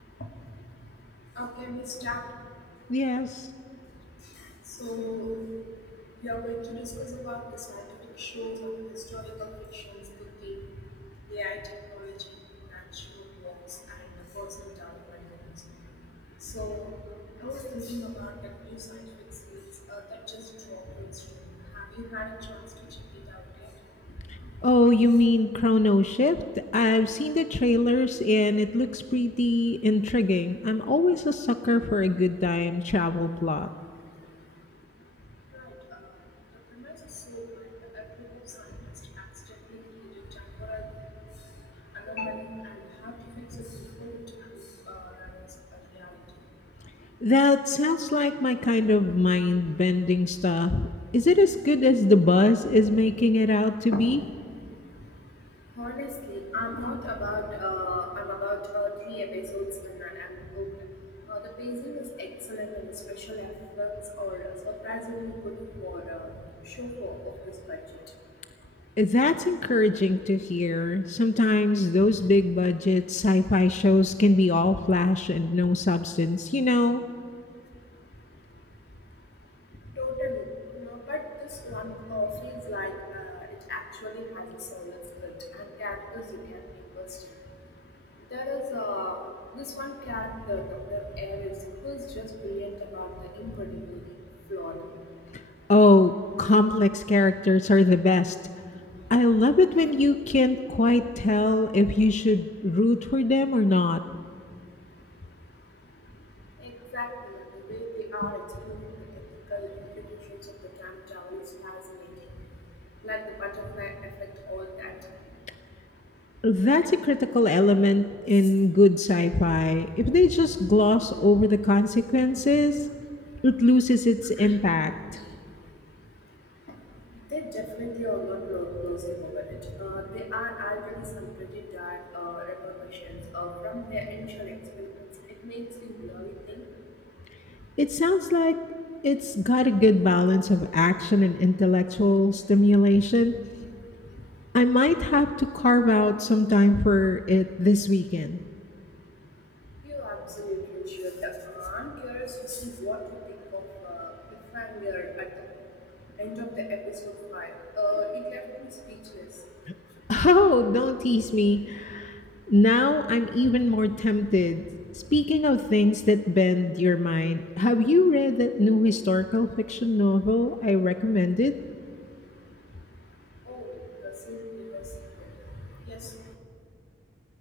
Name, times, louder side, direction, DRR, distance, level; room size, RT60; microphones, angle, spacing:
voice 1, 1.4-2.2 4.8-5.3 6.2-7.4 7.7-7.8 8.2-8.6 9.1-9.5 9.7-9.8 10.4-10.6 11.3-11.6 11.9-12.1 13.4-13.5 14.3-14.5 14.8-15.3 16.5-16.8 17.4-18.3 18.7-18.8 19.9-20.0 20.3-20.4 20.7-21.1 21.8-22.3 23.3-23.4 35.5-35.6 37.3-37.4 39.7-39.8 40.6-40.8 42.1-42.4 43.0-43.1 44.0-44.2 44.9-45.1 46.0-46.1 53.9-54.0 55.8-60.6 61.3-62.9 63.3-63.5 63.8-63.9 64.2-64.5 64.8-65.3 65.8-66.3 66.8-67.2 67.7-67.8 80.0-80.4 80.7-85.0 85.2-86.2 87.0-87.1 88.3-89.2 89.5-90.6 90.9-91.5 91.8-94.0 94.5-94.8 106.6-108.9 109.5-109.7 110.8-112.1 113.0-113.9 114.5-114.9 124.4-124.6 127.3-129.4 129.8-131.3 131.7-132.7 133.0-134.5 134.8-134.9 135.4-136.6 149.9-151.3 151.5-153.0 153.5-154.1 154.5-155.3 156.2-156.8 157.3-158.4 158.9-159.3 173.5-173.7 174.0-174.4 174.7-174.9 175.2-175.3 175.9-176.1, left 1 dB, 65° left, 3 dB, 3.2 m, -35 dB
voice 2, 2.9-3.5 24.6-33.7 47.2-50.9 51.1-54.2 69.0-77.0 95.7-98.4 99.1-104.0 116.4-122.8 123.4-124.9 137.8-138.6 139.0-143.3 144.5-148.4 160.1-162.2 162.5-164.6 164.9-171.5, left 2 dB, 45° left, 10 dB, 0.6 m, -22 dB
26.5 x 17.5 x 9.9 m, 2.3 s
head